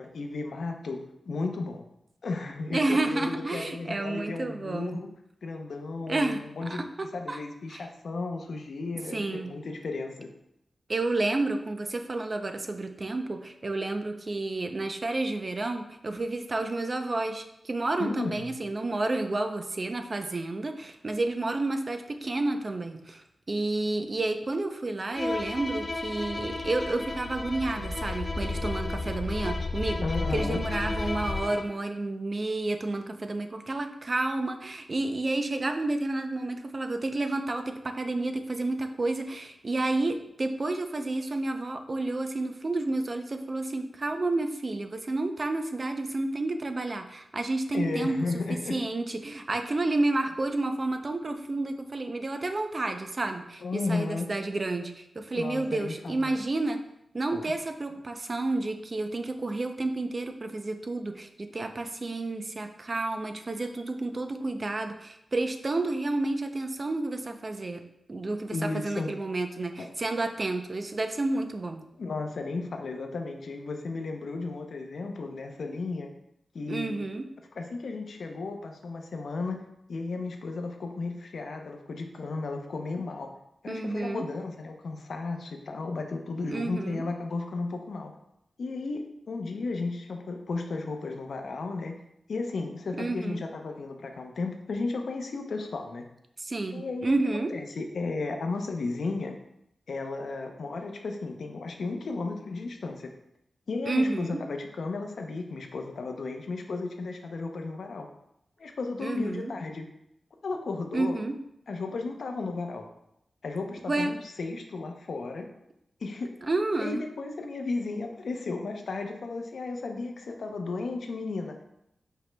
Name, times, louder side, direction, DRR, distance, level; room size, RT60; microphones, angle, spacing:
voice 1, 0.0-1.9 2.2-5.1 5.4-6.9 7.1-10.3 18.0-18.5 30.0-30.6 47.7-48.8 49.5-49.6 53.6-54.3 55.3-56.3 57.3-57.5 68.5-69.1 69.8-69.9 72.0-76.1 76.5-77.0 77.5-79.6 79.9-83.3 83.6-88.1 88.6-92.0 92.3-96.1 96.7-97.2 97.5-99.4 99.9-103.1 103.7-108.1 108.6-109.9 110.4-111.2 111.7-112.9 113.4-115.5 116.0-116.3 116.7-121.6, left 3 dB, 80° left, 4 dB, 0.5 m, -34 dB
voice 2, 2.7-5.0 6.1-7.4 7.7-7.8 9.1-9.5 10.9-30.1 30.3-48.2 48.7-56.8 57.1-67.8 68.1-71.9 76.7-77.3 83.7-84.2 86.4-87.0 93.0-93.4 96.4-97.5 103.9-104.4 109.0-109.5 110.9-111.4 113.9-114.1 116.5-117.0, right 2 dB, 40° right, 7 dB, 0.4 m, -30 dB
Bowed string instrument, 25.1-31.8, left 2 dB, 30° left, 0.4 m, -36 dB
sound 1, 25.2-31.4, left 2 dB, 55° left, 1.1 m, -34 dB
4.9 x 4.5 x 2.2 m, 0.79 s
wide cardioid pair, 75°, 0 cm